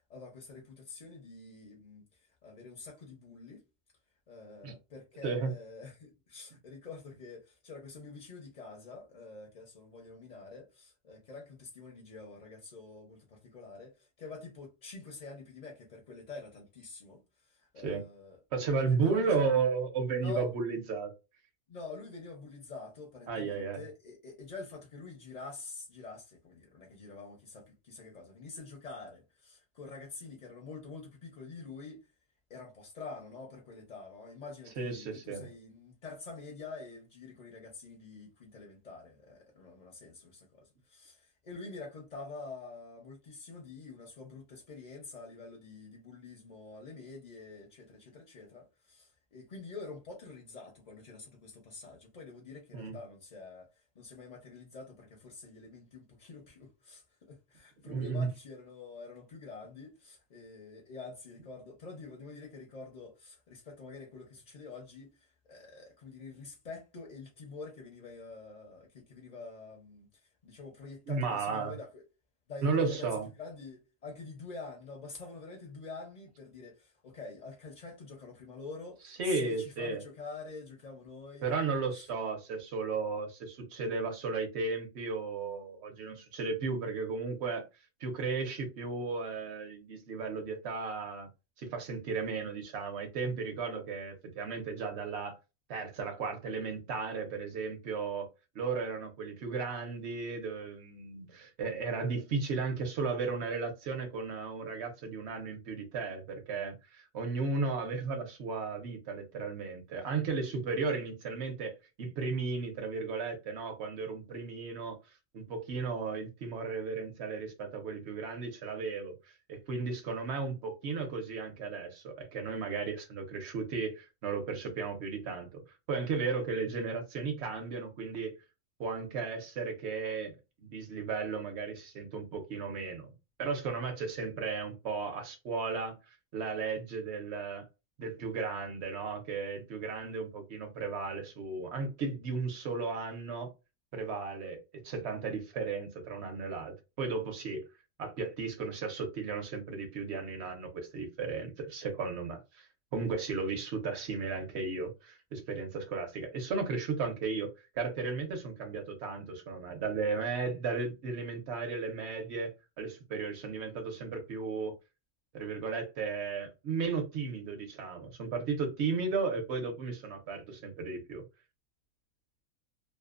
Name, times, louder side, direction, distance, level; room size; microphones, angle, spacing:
voice 1, 0.1-3.6 4.3-18.4 18.9-19.5 20.2-20.5 21.7-32.0 32.5-72.0 72.5-81.5 81.9-82.1, left 3 dB, 50° left, 0.5 m, -47 dB
voice 2, 5.2-5.5 17.8-18.0 18.5-21.1 23.3-23.9 34.8-35.5 52.7-53.0 57.8-58.3 71.1-71.8 72.6-73.3 79.2-80.0 81.4-87.7 88.0-91.3 91.6-95.4 95.7-98.3 98.5-115.0 115.3-119.1 119.5-125.6 125.9-128.3 128.8-133.1 133.4-136.0 136.3-137.6 138.0-143.5 143.9-147.6 148.0-157.5 157.7-164.7 165.3-171.2, right 4 dB, 60° right, 0.8 m, -35 dB
2.6 x 2.1 x 2.4 m
omnidirectional pair, 1.5 m